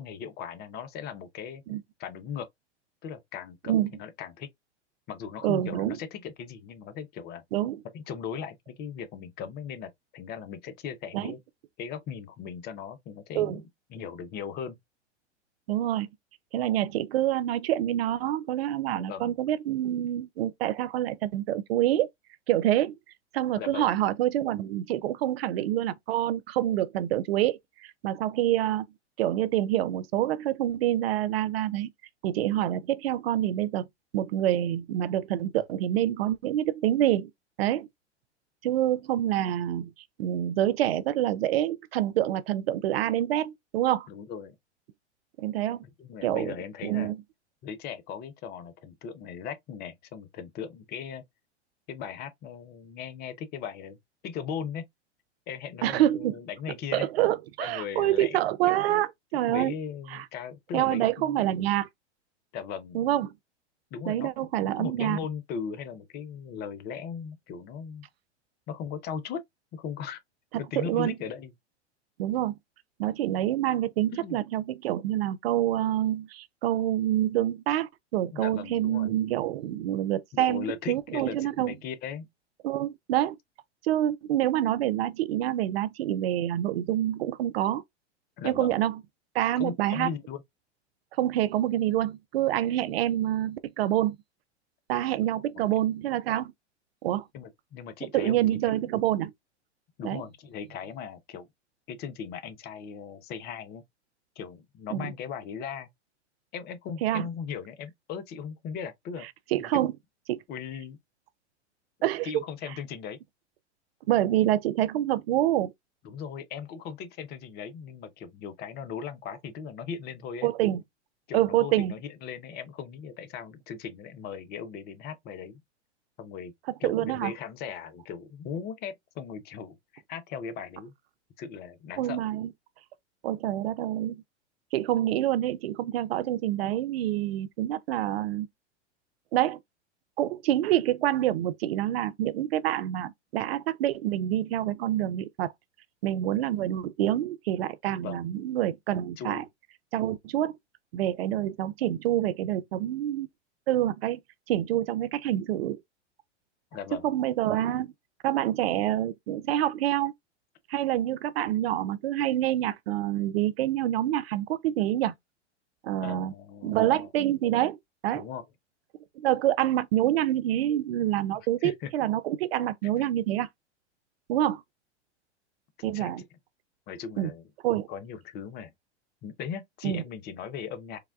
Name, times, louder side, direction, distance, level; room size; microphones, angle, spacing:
voice 1, 0.0-1.6 2.0-2.5 3.0-4.5 5.1-7.4 7.9-11.4 11.8-13.6 13.9-14.8 18.9-19.3 23.6-23.9 44.1-44.6 46.0-47.1 47.6-51.2 51.9-54.0 54.2-54.8 55.5-57.1 57.6-58.4 58.9-59.0 59.5-61.4 62.5-63.0 63.9-64.3 64.6-68.1 68.7-69.4 69.7-70.2 70.6-71.5 74.1-74.4 78.3-79.1 80.3-82.3 88.4-88.8 89.6-90.4 95.6-95.7 97.3-98.9 100.0-101.5 101.9-103.8 104.4-105.9 106.5-109.3 109.6-109.8 110.5-111.0 112.2-113.2 116.0-120.5 121.3-125.6 126.2-126.5 126.8-130.9 131.4-132.2 148.0-148.3 149.2-149.4 156.7-157.1 158.7-158.8 166.0-167.1 168.1-168.4 171.6-171.9 175.8-176.3 176.9-177.5 177.9-178.7 179.2-181.0, left 7 dB, 30° left, 0.5 m, -38 dB
voice 2, 5.4-6.0 7.5-7.8 11.1-11.3 13.3-13.6 15.7-16.1 16.5-22.1 22.5-23.0 23.3-28.9 29.2-31.9 32.2-33.9 34.1-37.3 37.6-37.9 38.6-39.9 40.2-44.1 45.4-45.8 46.2-46.6 46.8-47.2 55.8-56.3 56.9-59.7 60.1-60.2 60.7-61.9 62.9-63.3 64.1-65.2 70.8-71.2 72.2-72.6 73.0-81.7 82.6-83.4 83.8-87.8 88.4-89.0 89.3-90.1 91.2-94.2 94.9-96.5 97.0-97.2 98.1-99.3 100.0-100.2 104.9-105.1 107.0-107.3 109.5-109.9 110.3-110.4 112.0-112.3 114.1-115.7 120.4-120.8 121.3-121.9 126.8-127.3 132.0-132.5 133.2-134.2 134.7-138.5 139.3-139.6 140.2-145.5 146.0-149.4 149.9-150.5 150.9-153.3 153.7-154.2 154.5-155.8 157.0-157.9 158.2-160.1 160.7-165.1 165.8-166.3 166.6-167.8 168.0-168.2 169.2-173.5 174.3-174.6 175.8-176.2 177.2-177.3 177.6-177.9 179.8-180.0, right 13 dB, 60° right, 0.5 m, -27 dB
4.7 x 2.2 x 2.3 m
hypercardioid pair, 100°, 35 cm